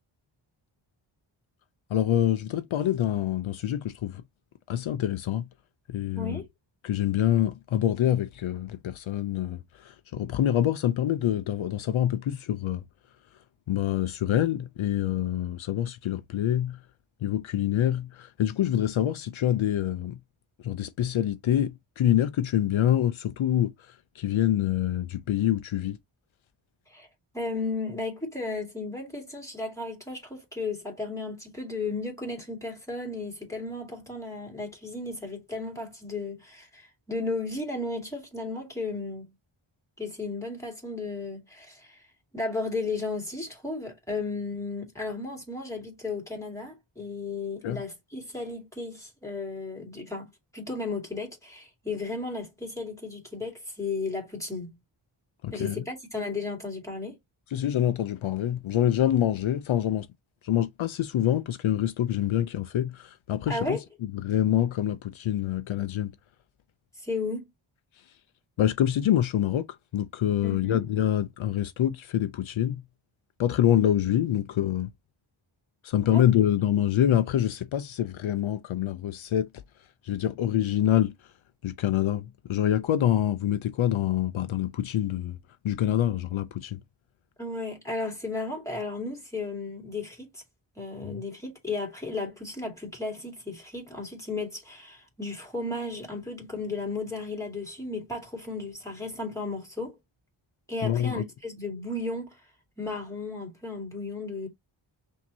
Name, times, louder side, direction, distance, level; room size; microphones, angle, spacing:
voice 1, 1.9-4.2 4.7-5.5 5.9-6.4 6.8-12.8 13.7-16.8 17.2-20.2 20.6-23.7 24.2-26.0 47.6-47.8 55.4-55.8 57.5-60.1 60.4-63.8 64.2-66.1 68.6-69.7 69.9-72.8 73.4-74.9 75.8-79.5 80.0-81.1 81.6-85.4 85.6-86.8 91.0-91.2 100.8-101.2, left 11 dB, 75° left, 0.6 m, -26 dB
voice 2, 6.1-6.5 26.9-27.1 27.3-39.3 40.0-42.0 42.3-50.3 50.5-54.7 55.5-57.2 63.5-63.8 67.0-67.5 70.4-70.8 76.1-76.2 87.4-90.4 90.8-100.0 100.7-102.5 102.8-104.5, left 3 dB, 5° left, 2.2 m, -34 dB
5.9 x 2.8 x 2.7 m
wide cardioid pair, 95°, 48 cm